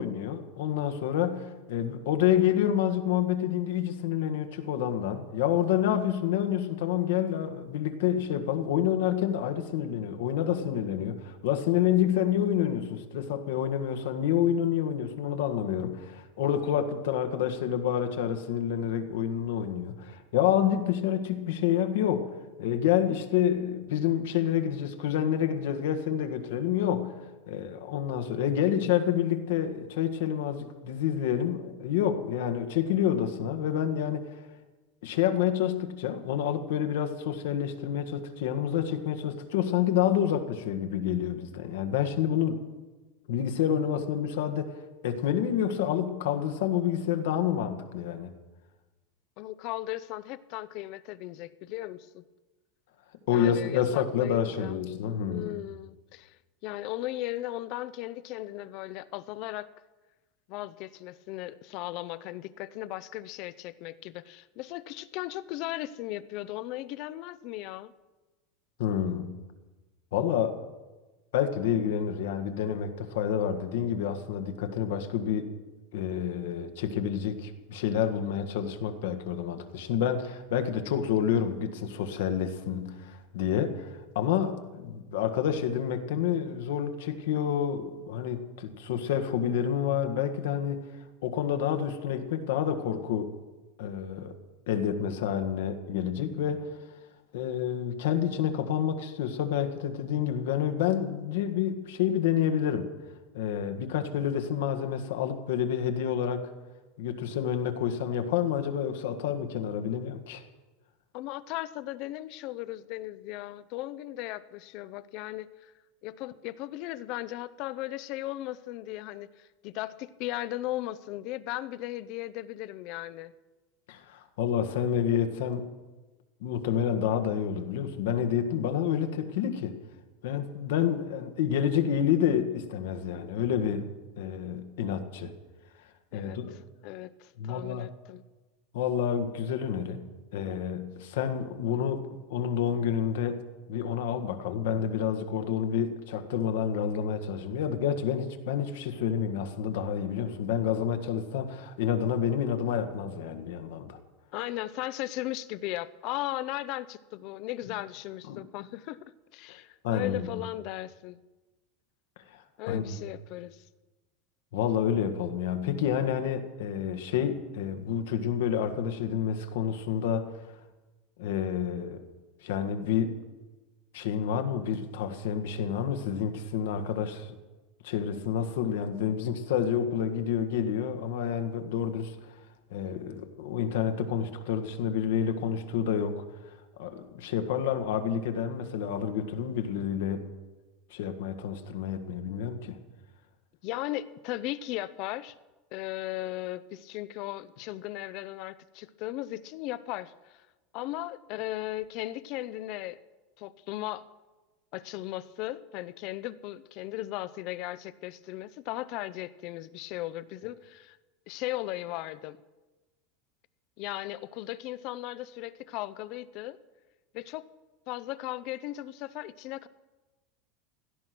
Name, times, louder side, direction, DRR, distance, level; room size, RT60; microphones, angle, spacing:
voice 1, 0.0-22.3 22.6-27.1 27.5-34.3 35.0-42.6 43.3-44.8 45.0-48.3 53.3-55.6 68.8-69.4 70.1-70.6 71.3-75.5 75.9-83.9 84.2-90.8 91.2-93.3 93.8-94.3 94.7-96.7 97.3-102.9 103.3-106.5 107.0-110.4 123.9-125.7 126.4-129.8 130.2-133.9 134.2-135.3 136.1-136.6 137.4-137.9 138.7-142.0 142.3-143.4 143.7-154.0 158.3-158.4 159.8-160.4 162.7-162.8 164.5-170.3 171.2-172.0 172.4-173.1 173.9-177.3 177.8-182.2 182.7-186.2 186.8-190.2 190.9-192.8, left 9 dB, 80° left, 7 dB, 1.7 m, -28 dB
voice 2, 49.4-52.2 53.3-54.8 55.3-59.7 60.5-67.9 111.1-115.7 116.0-123.3 136.1-138.2 154.3-161.2 162.6-163.7 193.6-195.4 195.7-200.4 200.7-203.0 203.4-204.1 204.7-211.0 211.3-212.4 213.8-216.6 217.1-217.5 217.9-219.7, left 16 dB, 45° left, 17 dB, 0.6 m, -37 dB
16.5 x 13.0 x 6.1 m, 1.2 s
supercardioid pair, 165°, 0 cm